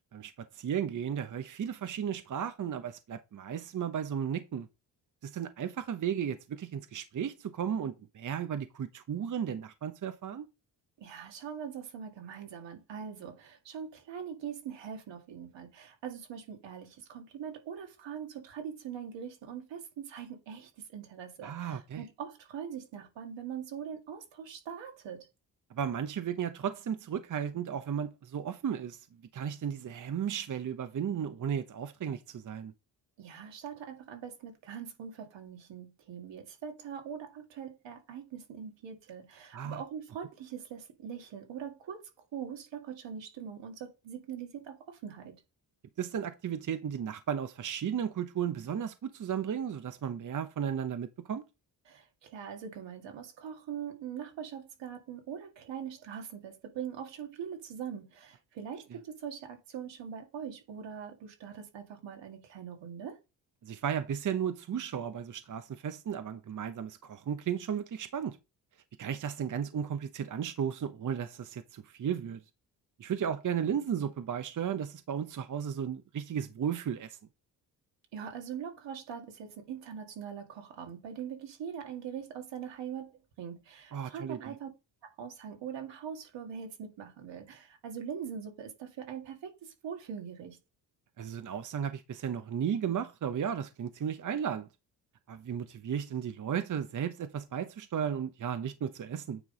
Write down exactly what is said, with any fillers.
Beim Spazierengehen, da höre ich viele verschiedene Sprachen, aber es bleibt meist immer bei so einem Nicken. Ist es denn einfache Wege, jetzt wirklich ins Gespräch zu kommen und mehr über die Kulturen der Nachbarn zu erfahren? Ja, schauen wir uns das doch mal gemeinsam an. Also, schon kleine Gesten helfen auf jeden Fall. Also zum Beispiel ein ehrliches Kompliment oder Fragen zu traditionellen Gerichten und Festen zeigen echtes Interesse. Ah, Und okay. oft freuen sich Nachbarn, wenn man so den Austausch startet. Aber manche wirken ja trotzdem zurückhaltend, auch wenn man so offen ist. Wie kann ich denn diese Hemmschwelle überwinden, ohne jetzt aufdringlich zu sein? Ja, starte einfach am besten mit ganz unverfänglichen Themen wie jetzt Wetter oder aktuellen Ereignissen im Viertel. Aber Ah, auch ein mhm. freundliches Läs- Lächeln oder kurz Gruß lockert schon die Stimmung und so signalisiert auch Offenheit. Gibt es denn Aktivitäten, die Nachbarn aus verschiedenen Kulturen besonders gut zusammenbringen, sodass man mehr voneinander mitbekommt? Klar, also gemeinsames Kochen, ein Nachbarschaftsgarten oder kleine Straßenfeste bringen oft schon viele zusammen. Vielleicht Ja. gibt es solche Aktionen schon bei euch oder du startest einfach mal eine kleine Runde. Also ich war ja bisher nur Zuschauer bei so Straßenfesten, aber ein gemeinsames Kochen klingt schon wirklich spannend. Wie kann ich das denn ganz unkompliziert anstoßen, ohne dass das jetzt zu viel wird? Ich würde ja auch gerne Linsensuppe beisteuern. Das ist bei uns zu Hause so ein richtiges Wohlfühlessen. Ja, also ein lockerer Start ist jetzt ein internationaler Kochabend, bei dem wirklich jeder ein Gericht aus seiner Heimat mitbringt. Oh, Frag tolle dann Idee. einfach per Aushang oder im Hausflur, wer jetzt mitmachen will. Also Linsensuppe ist dafür ein perfektes Wohlfühlgericht. Also so 'n Aushang habe ich bisher noch nie gemacht, aber ja, das klingt ziemlich einladend. Aber wie motiviere ich denn die Leute, selbst etwas beizusteuern und ja, nicht nur zu essen?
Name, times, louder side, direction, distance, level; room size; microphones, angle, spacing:
voice 1, 0.1-4.7 5.2-10.5 21.4-22.0 25.7-29.1 29.3-32.7 39.5-39.8 46.0-51.4 63.6-68.4 69.0-72.4 73.0-77.2 83.9-84.5 91.2-94.7 95.3-99.4, right 8 dB, 45° right, 0.8 m, -34 dB
voice 2, 11.0-25.3 33.2-42.0 42.3-45.3 51.9-63.2 78.1-83.1 83.4-84.7 85.2-90.6, right 8 dB, 75° right, 2.0 m, -42 dB
9.2 x 3.9 x 3.8 m
supercardioid pair, 60°, 45 cm